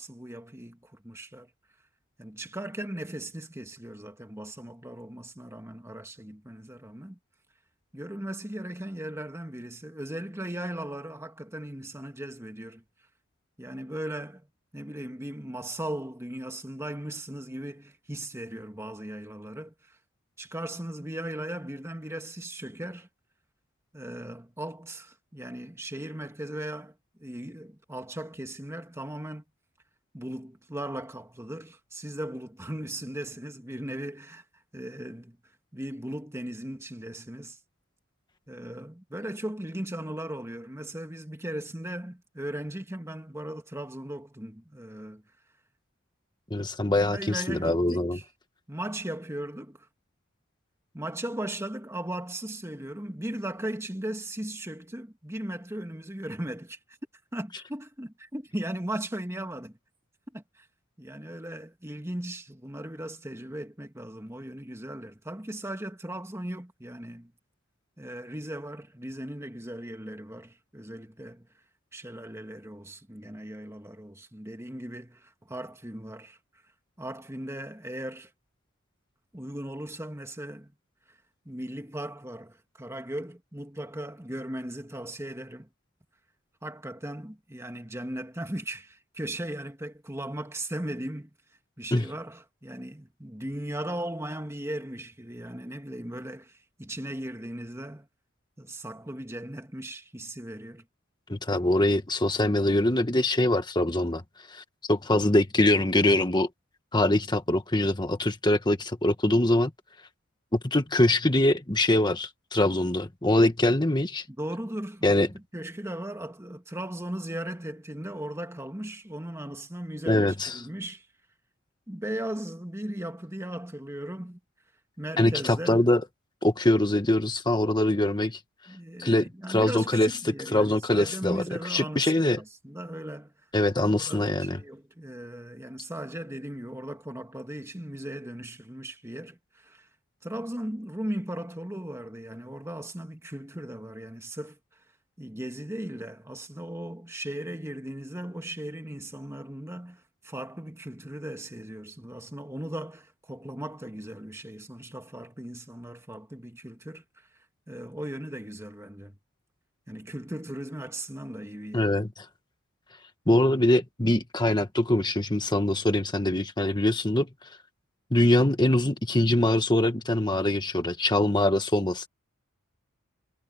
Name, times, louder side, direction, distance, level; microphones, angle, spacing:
voice 1, 0.0-1.5 2.2-7.2 7.9-12.8 13.6-14.5 14.7-20.0 20.4-23.1 23.9-29.4 30.1-34.4 34.7-35.4 35.7-37.6 38.5-45.2 46.9-48.3 48.7-49.9 50.9-57.0 57.3-59.8 60.3-60.7 61.0-67.3 68.0-71.5 71.9-76.4 77.0-78.3 79.3-80.7 81.1-81.2 81.5-85.7 86.6-91.3 91.8-98.1 98.6-100.9 114.3-121.1 121.9-124.4 125.0-125.9 128.7-133.3 133.7-139.9 140.2-144.6 145.2-157.3 157.7-159.2 159.9-161.9, right 1 dB, 15° right, 2.2 m, -37 dB
voice 2, 46.5-48.2 91.9-92.1 101.3-104.2 104.5-104.6 104.9-106.5 106.9-109.7 110.5-114.2 115.0-115.3 120.1-120.6 125.2-126.0 126.4-128.4 129.0-130.1 130.5-131.4 131.7-132.4 133.5-134.6 161.7-162.1 163.3-167.3 168.1-172.1, left 1 dB, 20° left, 1.6 m, -23 dB
head